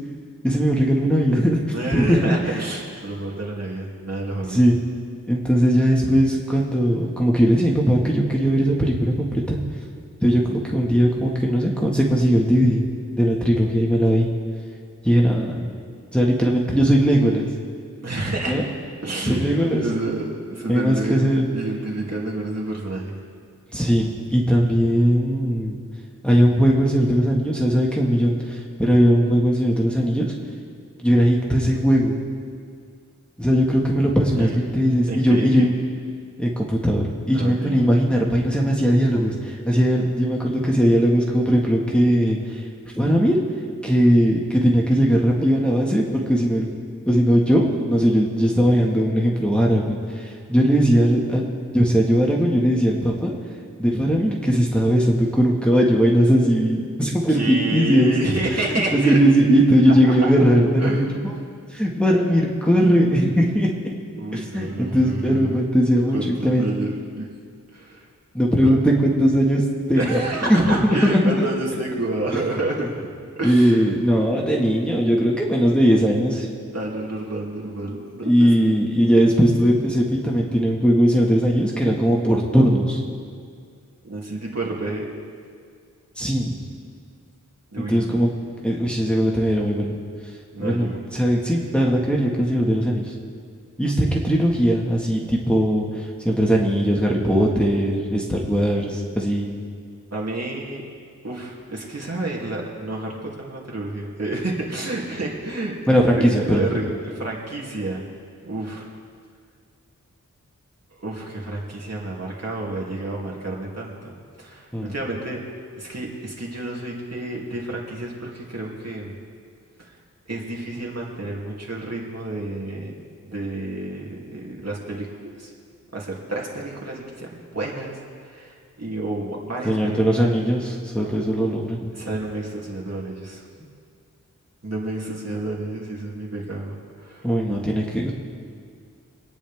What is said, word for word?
Y se me regaló una vida. Pero cortaron la vida. Nada, lo mejor. Sí. Entonces ya después cuando, como que yo le decía a mi papá que yo quería ver esa película completa. Entonces yo como que un día como que no sé, cómo se consiguió el D V D de la trilogía y me la vi. Y dije, nada, o sea, literalmente yo soy Legolas. ¿No? Soy Legolas. No hay más que hacer. Identificando con ese personaje. Sí, y también hay un juego del Señor de los Anillos, o sea, sabe que un millón, pero había un juego del Señor de los Anillos. Yo era adicto a ese juego. O sea, yo creo que me lo pasé unas veinte veces. Y yo, y yo, en computador. Y yo me ponía a imaginar vainas, o sea, me hacía diálogos. Hacía, yo me acuerdo que hacía diálogos como, por ejemplo, que para mí, que, que tenía que llegar rápido a la base, porque si no, o si no yo, no sé, yo, yo estaba dando un ejemplo árabe. Yo le decía, al- al- yo, o sea, yo Aragón, yo le decía al papá de Faramir que se estaba besando con un caballo, vainas así, súper ficticias. O sea, yo, decía- y entonces yo llegué a agarrar a Faramir, Faramir, corre. Entonces, claro, me fantaseaba mucho y ¿Cuántos también, años? no pregunten cuántos años tengo. ¿Cuántos años tengo? Eh, no, de niño, yo creo que menos de diez años. Ah, no, normal, normal. Y, y ya después tuve P S P y también tiene un juego de Señor de los Anillos que era como por turnos. Así tipo de R P G. Sí. Entonces Uy, como, eh, uy, ese juego también era muy bueno. Bueno, no. ¿sabe? Sí, la verdad creería que el Señor de los Anillos. ¿Y usted qué trilogía? Así tipo Señor de los Anillos, Harry Potter, Star Wars, así. A mí, uf, es que sabe, la, no, Harry Potter no es una trilogía. Bueno, franquicia, perdón. Franquicia, uf, uf, qué franquicia me ha marcado o ha llegado a marcarme tanto. Mm. Últimamente, es que, es que yo no soy de, de franquicias porque creo que es difícil mantener mucho el ritmo de, de las películas. Hacer tres películas y que sean buenas y o varias Señor de los películas. Anillos, solo eso lo logran. ¿Saben? No me está enseñando anillos. No me está enseñando anillos y eso es mi pecado. Uy, no tiene que.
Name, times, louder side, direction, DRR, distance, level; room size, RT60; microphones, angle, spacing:
voice 1, 0.4-1.6 1.9-2.3 4.5-4.8 5.3-9.6 10.2-12.8 13.2-14.3 15.0-15.7 16.1-17.5 18.5-18.6 19.2-19.8 20.7-21.5 23.7-25.8 26.2-30.3 31.0-32.2 33.4-35.7 36.4-42.6 43.0-43.4 43.8-46.7 47.1-51.4 51.7-53.3 53.8-58.1 58.7-61.2 61.7-63.9 64.3-66.6 68.3-70.2 70.5-71.3 73.4-76.5 78.2-83.0 86.2-86.6 87.9-88.3 88.6-90.0 90.6-90.9 91.1-93.1 93.8-95.9 96.2-99.5 105.9-106.7 114.7-114.9 129.6-131.9 137.2-138.1, equal, 5° left, -3 dB, 1.7 m, -19 dB
voice 2, 1.7-4.6 18.0-18.6 19.0-21.3 21.5-23.1 34.4-34.6 35.1-35.7 37.3-37.8 57.3-59.2 60.0-60.2 60.8-61.2 64.2-65.6 66.1-67.3 67.7-68.1 68.5-68.8 70.0-72.9 73.4-73.8 76.7-78.5 84.0-85.2 87.7-88.2 90.5-91.0 100.1-100.8 101.2-105.7 106.0-108.0 108.4-108.9 110.9-115.4 115.7-119.2 119.8-120.0 120.3-122.9 123.2-125.5 125.9-130.3 131.9-133.4 134.6-137.6, right 2 dB, 50° right, -3 dB, 2.8 m, -29 dB
25.5 x 9.8 x 3.6 m, 2.1 s
wide cardioid pair, 70°, 33 cm